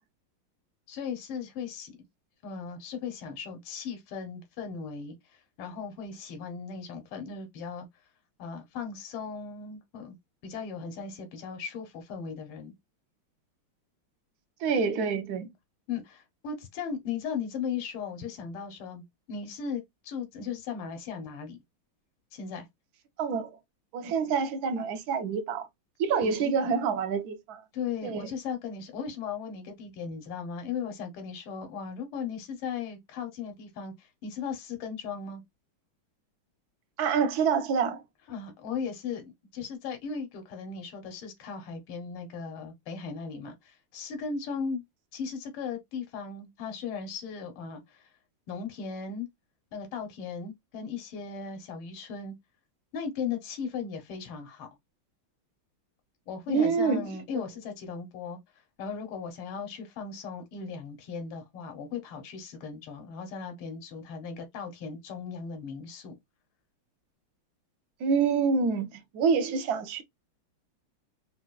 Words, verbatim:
所以是会喜呃，是会享受气氛氛围，然后会喜欢那种氛就是比较，呃，放松，或比较有很像一些比较舒服氛围的人。对对对。嗯，我这样你知道你这么一说，我就想到说，你是住就是在马来西亚哪里？现在？哦，我我现在是在马来西亚怡保，怡保也是一个很好玩的地方。对，我就对。是要跟你说，我为什么要问你一个地点，你知道吗？因为我想跟你说，哇，如果你是在靠近的地方，你知道斯根庄吗？啊啊，知道知道。啊，我也是，就是在，因为有可能你说的是靠海边那个北海那里嘛，士根庄其实这个地方它虽然是呃农田、那个稻田跟一些小渔村，那边的气氛也非常好。我会很像，嗯。因为我是在吉隆坡，然后如果我想要去放松一两天的话，我会跑去士根庄，然后在那边租他那个稻田中央的民宿。嗯，我也是想去。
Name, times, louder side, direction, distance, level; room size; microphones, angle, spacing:
voice 1, 0.9-1.9 2.4-5.1 5.6-7.9 8.4-10.2 10.4-12.7 15.9-21.6 22.3-22.7 26.2-26.7 27.7-35.4 38.3-44.8 45.1-48.1 48.5-49.3 49.7-52.3 52.9-54.7 56.3-58.4 58.8-66.2, left 6 dB, 85° left, 1.7 m, -37 dB
voice 2, 14.6-15.5 23.2-23.6 23.9-25.7 26.0-27.6 28.0-28.3 37.0-38.0 56.5-57.1 57.3-57.4 68.0-70.0, right 5 dB, 85° right, 0.8 m, -27 dB
4.1 x 2.3 x 2.3 m
omnidirectional pair, 2.3 m